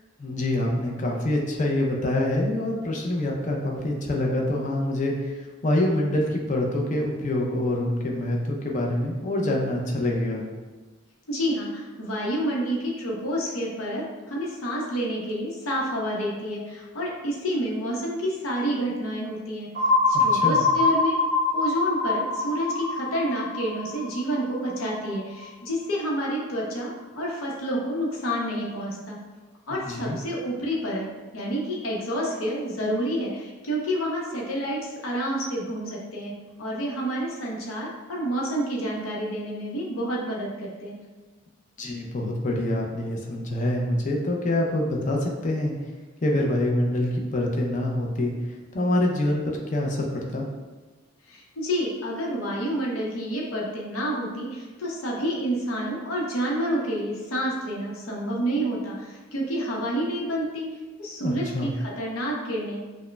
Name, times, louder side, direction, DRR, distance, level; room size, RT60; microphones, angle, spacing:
voice 1, 0.2-10.5 20.1-20.6 29.7-30.2 41.8-45.7 46.2-48.3 48.7-50.5 61.2-61.7, left 1 dB, 35° left, -1 dB, 0.5 m, -26 dB
voice 2, 11.3-19.7 20.1-21.1 21.5-29.2 29.7-31.1 31.3-36.3 36.6-41.0 51.3-60.7 61.0-62.8, equal, 90° left, -3 dB, 0.8 m, -29 dB
sound 1, 19.7-25.4, left 3 dB, 30° right, 0.6 m, -24 dB
6.0 x 2.1 x 2.2 m, 1.3 s
head